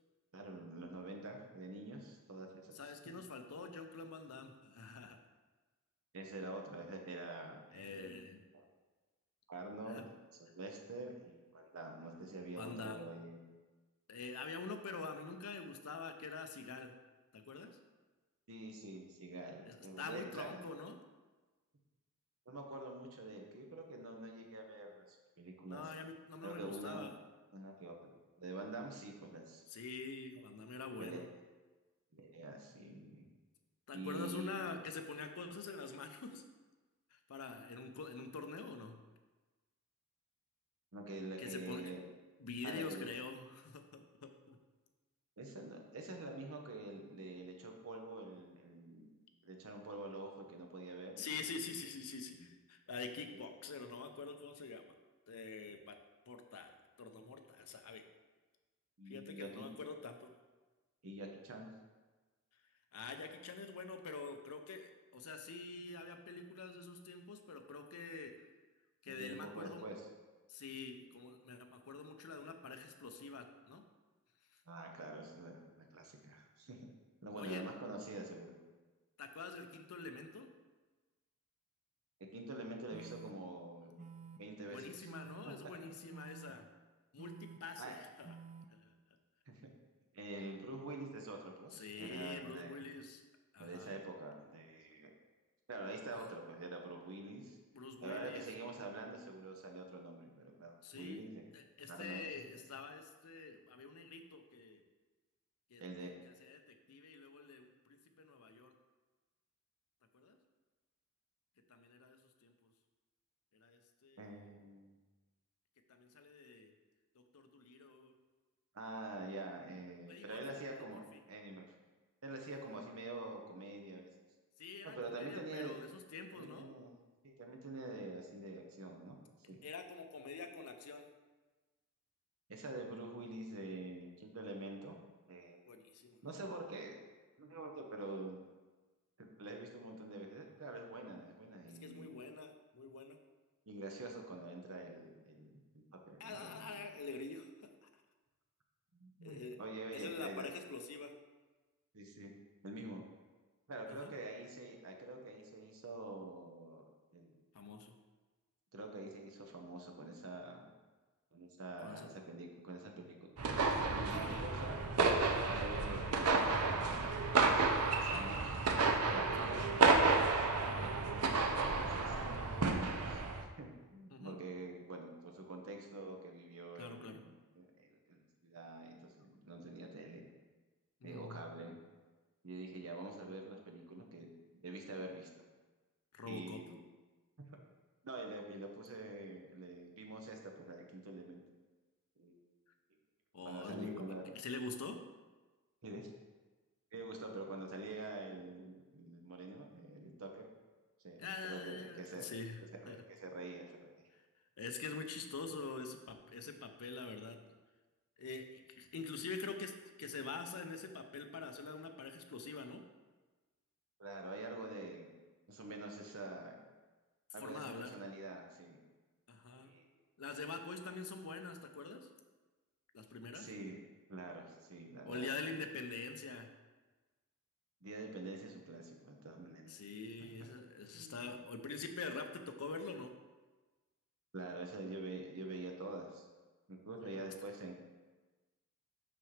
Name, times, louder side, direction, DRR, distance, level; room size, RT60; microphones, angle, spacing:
voice 1, 0.3-2.8 6.1-8.2 8.5-8.6 9.5-10.0 10.4-13.4 18.5-20.6 22.5-25.9 26.4-27.1 27.5-28.1 28.4-29.6 31.0-31.2 32.1-33.2 33.9-34.8 40.9-42.0 42.6-43.1 45.4-49.1 49.4-51.4 53.3-53.4 59.0-59.7 61.0-61.7 69.1-70.0 74.7-76.8 77.2-78.5 82.2-83.9 84.4-85.1 85.4-85.8 87.8-88.0 89.5-89.6 90.1-92.7 93.6-95.1 95.7-97.6 98.0-101.4 101.9-102.4 105.8-106.1 114.2-114.9 118.7-121.0 121.3-121.7 122.2-124.1 124.8-125.7 126.3-126.9 127.2-129.2 129.5-129.6 132.5-134.9 135.3-135.6 136.2-136.9 137.4-138.4 139.2-142.2 143.7-146.8 148.9-150.5 151.9-152.3 152.6-153.0 153.7-156.8 157.1-157.3 158.7-160.7 161.3-163.4 163.8-164.8 165.5-167.1 167.6-168.6 169.1-169.6 170.7-171.2 171.7-180.2 181.0-181.8 182.4-184.3 184.5-185.4 186.3-186.8 188.0-191.4 192.2-192.4 193.4-194.3 195.8-196.1 196.9-200.4 201.0-202.3 202.8-204.0 214.0-215.1 215.5-216.6 217.3-218.8 219.6-219.9 223.3-223.8 224.1-225.4 227.8-229.7 230.2-230.3 230.9-231.3 234.3-236.3 236.7-237.7, right 2 dB, 70° right, 3 dB, 0.9 m, -47 dB
voice 2, 2.7-5.2 7.7-8.4 9.9-10.0 12.6-13.1 14.1-16.9 17.3-17.8 19.7-21.0 25.7-27.1 29.7-31.3 33.9-36.4 37.1-39.0 41.4-41.9 42.4-44.6 51.2-54.9 55.3-56.0 56.3-56.7 57.0-58.0 59.1-60.3 62.9-68.3 69.0-69.9 70.5-73.8 77.4-77.6 79.2-80.5 84.7-86.7 87.1-88.3 88.8-88.9 91.7-93.2 93.5-93.9 96.2-96.3 97.7-98.4 100.8-101.2 101.5-104.8 105.7-106.1 106.4-108.7 110.1-110.4 111.7-112.5 113.5-114.4 115.9-116.7 117.3-118.2 120.1-121.0 124.6-126.7 129.6-131.1 135.7-136.2 141.7-143.2 146.2-147.9 149.2-149.6 149.9-151.1 154.0-154.1 157.5-157.9 161.8-162.1 164.1-164.5 169.0-169.2 174.1-174.4 176.8-177.2 181.0-181.4 186.1-186.6 193.3-194.0 194.3-195.0 201.2-202.6 202.9-203.0 204.6-207.4 208.2-212.8 217.4-217.9 219.3-219.7 220.2-222.1 222.9-223.5 225.1-226.5 229.7-233.1, left 4 dB, 85° left, 7 dB, 0.6 m, -46 dB
Iphone Vibrating, 82.9-83.3 84.0-84.4 85.0-85.4 86.1-86.5 87.2-87.6 88.2-88.7, right 6 dB, 35° right, 0.3 m, -52 dB
sound 1, 163.4-173.4, right 3 dB, 90° right, 0.7 m, -32 dB
6.1 x 5.9 x 3.3 m, 1.2 s
head